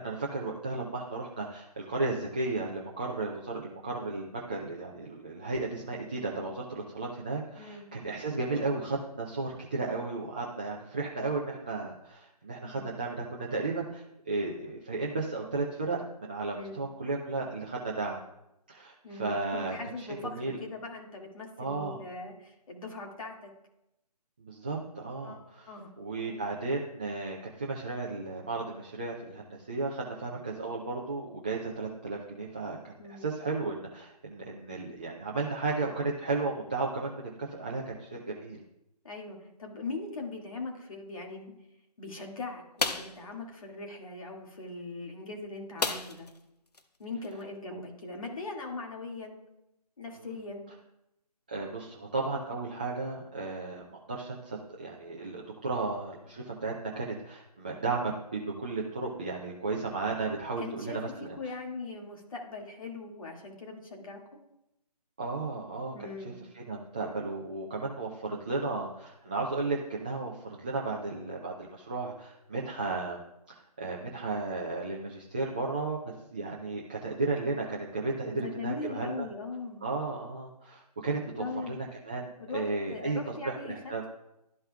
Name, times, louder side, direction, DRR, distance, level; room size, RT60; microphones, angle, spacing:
voice 1, 0.0-18.2 18.7-20.1 20.3-20.6 21.6-22.0 24.4-25.7 26.0-38.6 47.7-47.8 51.5-61.1 61.4-61.5 65.2-73.2 73.5-76.0 76.3-79.3 79.8-83.2 83.4-84.0, right 3 dB, 15° right, -3 dB, 0.4 m, -34 dB
voice 2, 7.6-7.9 12.6-12.9 16.5-16.8 19.0-23.5 25.2-25.9 26.2-26.4 33.0-33.3 39.0-41.5 42.0-46.3 47.0-49.4 50.0-50.6 60.6-64.2 65.9-66.4 78.3-79.8 81.4-81.9 82.4-84.1, left 3 dB, 55° left, 0 dB, 2.0 m, -40 dB
sound 1, 42.8-43.2 45.8-46.4 46.7-46.8 47.2-47.4, left 3 dB, 75° left, 0.9 m, -31 dB
13.0 x 5.4 x 2.3 m, 0.86 s
figure-of-eight pair, 145°, 21 cm